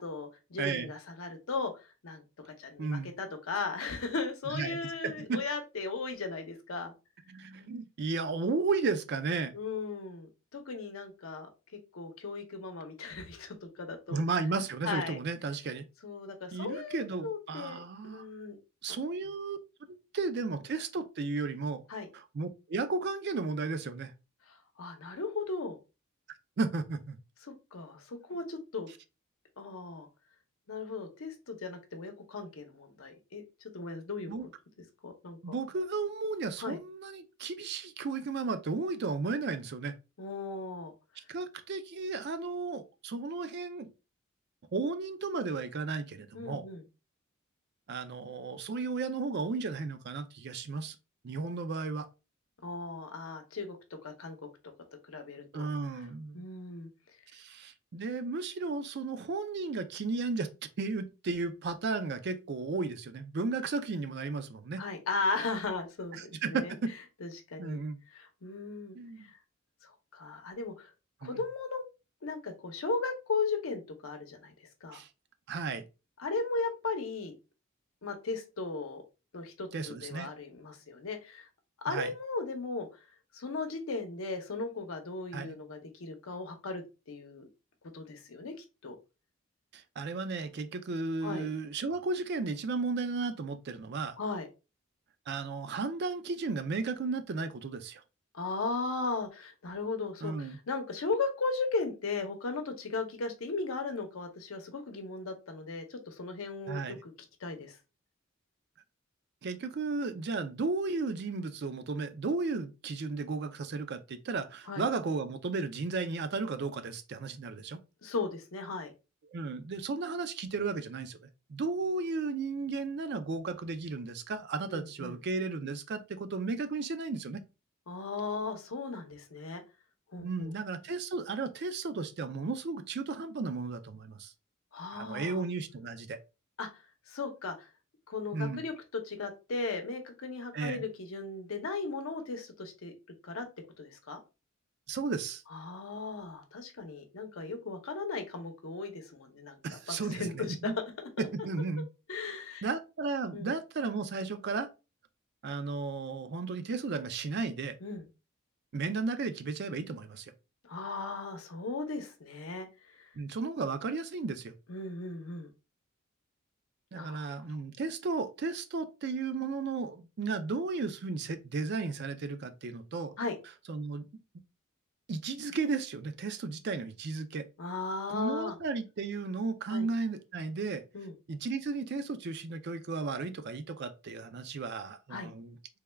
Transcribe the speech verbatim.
とええ。順位が下がると、なんとかちゃんに負けうん。たとか、そうはい。いう親って多いじゃないですか。いや、多いですかね。うん、特になんか結構教育ママみたいな人とかだとまあ、いますよね、そういうはい。人もね、確かに。そう、だからいるそういうけど、のって、うああ、ーん、そういうそれってでもテストっていうよりも、はい。もう親子関係の問題ですよね。あ、なるほど。そっか、そこはちょっと、ああ、なるほど、テストじゃなくて親子関係の問題。え、ちょっとごめんなさい、どういうこ僕とですか？なんか僕が思うにはそはい。んなに厳しい教育ママって多いとは思えないんですよね。ああ、比較的あの、その辺、放任とまではいかないけれども、うんうん。あの、そういう親の方が多いんじゃないのかなって気がします。日本の場合は。ああ、ああ、中国とか韓国とかと比べるうーと。うーん。ん、で、むしろその本人が気に病んじゃっているっていうパターンが結構多いですよね。文学作品にもなりますもんね。はい、ああ、そうですね。確かに。うんうん。うーん、そっか。あ、でも、子供うん。のなんかこう小学校受験とかあるじゃないですか。はい、あれもやっぱり、ま、テストの一テストつではあですね。りますよね。あれはい。もでも、その時点でその子がどうはい。いうのができるかを測るっていうことですよね、きっと。あれはね、結はい。局、小学校受験で一番問題だなと思ってるのは、はい。あの、判断基準が明確になってないことですよ。ああ、なるほど。そう、うん。なんか小学校受験って他のと違う気がして意味があるのか私はすごく疑問だったので、ちょっとその辺をはい。よく聞きたいです。結局、じゃあどういう人物を求めどういう基準で合格させるかって言ったら、はい。我が校が求める人材に当たるかどうかですって話になるでしょ？そうですね、はい。うん。で、そんな話聞いてるわけじゃないんすよね。どういう人間なら合格できるんですか？あなたたちはうんうん。受け入れるんですか？ってことを明確にしてないんですよね。ああ、そうなんですね。ほううん、ほう。だからテストあれはテストとしてはものすごく中途半端なものだと思います。あの、栄養は入試と同じで。あ。あ、そうか。この学うん。力と違って、明確に測れるええ、基準でないものをテストとしてるからってことですか？そうです。ああ、確かになんかよくわからない科目多いですもんね、なんか漠そうですね。然とした。うんうん。だったらうん、だったらもう最初から、あの、ほんとにテストなんかしないで、うん。面談だけで決めちゃえばいいと思いますよ。ああ、そうですね。うん、その方が分かりやすいんですよ。うんうんうん。だから、うあん、テストテストっていうもののがどういう風にせデザインされてるかっていうのと、あ、はい。その、位置づけですよね、テスト自体の位置づけ。このああたりっていうのを考はい。えないで、うん。一律にテスト中心の教育は悪いとかいいとかっていう話は、うはい。ん、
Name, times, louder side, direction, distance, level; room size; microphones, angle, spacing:
voice 1, 0.0-1.7 2.0-6.9 9.5-11.5 11.9-14.2 14.8-15.2 16.0-18.6 18.9-19.0 21.9-22.1 24.5-25.8 27.4-28.9 29.6-30.1 30.7-33.4 33.7-34.3 35.0-35.4 36.6-36.8 40.2-40.9 46.3-46.8 52.6-53.8 54.0-54.4 55.1-55.7 56.3-56.9 64.8-66.7 67.2-67.8 68.1-69.0 69.3-69.4 69.8-70.9 71.2-71.8 72.2-74.5 74.8-75.0 76.2-77.3 78.0-79.0 79.3-81.5 81.8-82.9 83.3-86.8 87.1-87.5 87.9-88.6 88.8-89.0 91.2-91.5 94.2-94.5 98.3-107.1 107.4-107.8 114.7-114.9 118.0-118.9 124.7-125.2 127.9-129.6 130.1-130.6 134.7-135.4 136.6-136.8 137.1-137.7 138.1-142.9 143.2-143.5 143.8-144.2 145.5-149.6 149.9-150.7 151.0-151.3 152.1-152.6 153.3-153.5 157.8-158.0 160.6-163.1 164.7-165.5 166.9-167.4 173.2-173.4 177.6-178.6 179.7-179.9 180.9-181.1 185.1-185.3, left 3 dB, 85° left, 0.7 m, -37 dB
voice 2, 0.6-0.9 2.8-3.1 4.5-5.4 7.3-9.5 14.1-15.8 16.5-18.2 18.8-19.6 19.9-21.8 22.1-24.1 26.6-27.2 34.3-34.5 35.4-40.0 41.2-43.9 44.7-46.6 47.9-51.0 51.2-52.1 55.5-56.4 57.3-60.5 60.8-64.8 66.1-66.6 67.6-68.0 68.9-69.3 71.2-71.4 74.9-75.1 75.5-75.8 79.7-80.3 81.9-82.1 85.3-85.6 89.7-94.1 95.3-98.0 100.2-100.6 106.7-107.0 109.4-117.8 119.3-127.4 130.2-134.3 134.9-136.2 138.3-138.6 140.5-140.8 144.9-145.4 149.6-150.7 151.2-151.9 152.6-154.7 155.4-157.8 158.7-160.3 163.2-164.5 166.9-173.1 173.7-174.0 175.1-177.4 178.1-180.8 181.3-185.6, right 4 dB, 55° right, 0.4 m, -34 dB
3.4 x 2.2 x 3.3 m
head